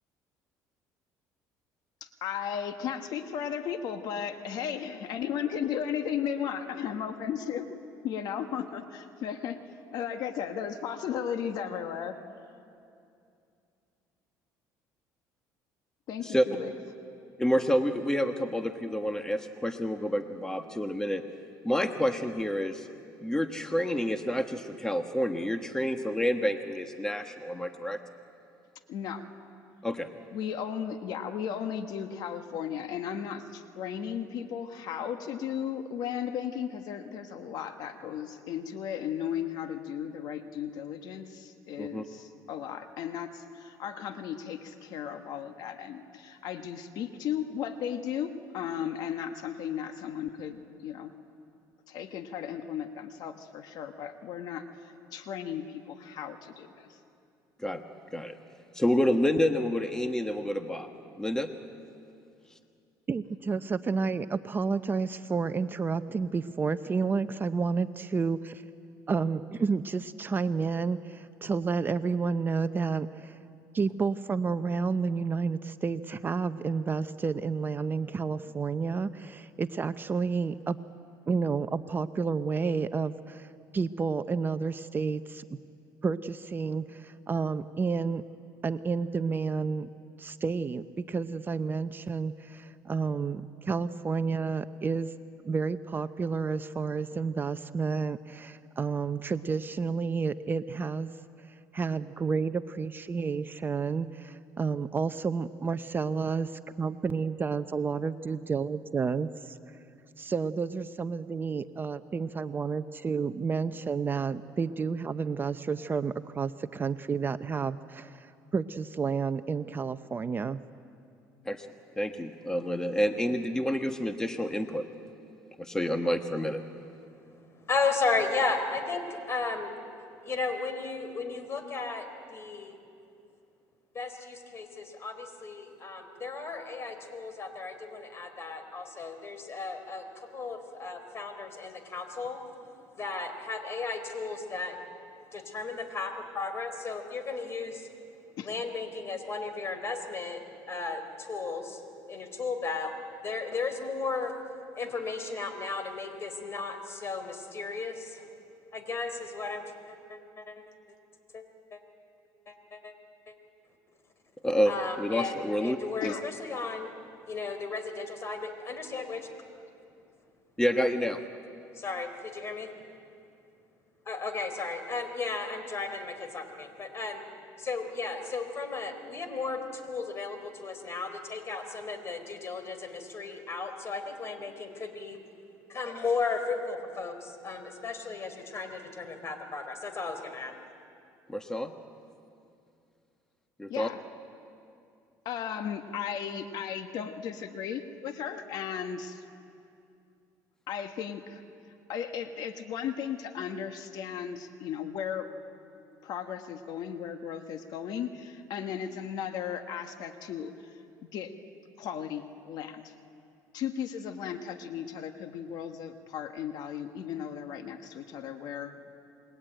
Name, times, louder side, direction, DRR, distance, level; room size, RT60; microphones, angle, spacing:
voice 1, 2.0-7.7 8.0-9.6 9.9-12.2 16.1-16.7 28.9-29.3 30.3-51.1 51.9-57.0 148.4-148.5 166.0-166.2 193.7-194.0 195.2-199.2 200.7-205.3 206.0-211.3 211.8-212.9 213.5-218.9, left 8 dB, 65° left, 7 dB, 1.5 m, -35 dB
voice 2, 17.4-21.2 21.6-22.9 23.2-28.0 29.8-30.1 41.8-42.0 57.6-57.8 58.1-58.3 58.7-60.9 61.2-61.5 121.4-121.7 122.0-124.9 125.6-126.6 164.4-165.8 166.0-166.1 170.6-171.2 191.3-191.7 193.6-193.9, equal, 10° left, 6 dB, 1.3 m, -28 dB
voice 3, 63.1-68.6 69.1-73.4 73.7-80.8 81.3-83.5 83.7-85.6 86.0-88.2 88.6-89.9 90.2-95.1 95.4-101.1 101.7-106.5 106.8-109.6 110.2-120.6, right 5 dB, 30° right, 11 dB, 0.7 m, -30 dB
voice 4, 127.7-129.7 130.3-132.1 132.3-132.8 133.9-140.0 140.3-142.4 143.0-144.8 145.5-145.6 146.0-146.1 146.3-147.8 148.5-150.4 150.7-151.0 151.3-151.8 152.1-153.0 153.2-154.3 154.8-158.2 158.7-159.6 160.1-160.5 161.3-161.4 161.7-161.8 162.7-162.9 164.7-166.9 167.3-169.2 171.8-172.7 174.1-177.2 177.6-185.2 185.7-190.5, left 4 dB, 35° left, 8 dB, 3.8 m, -34 dB
28.5 x 22.0 x 9.0 m, 2.5 s
cardioid pair, 100°, 7 cm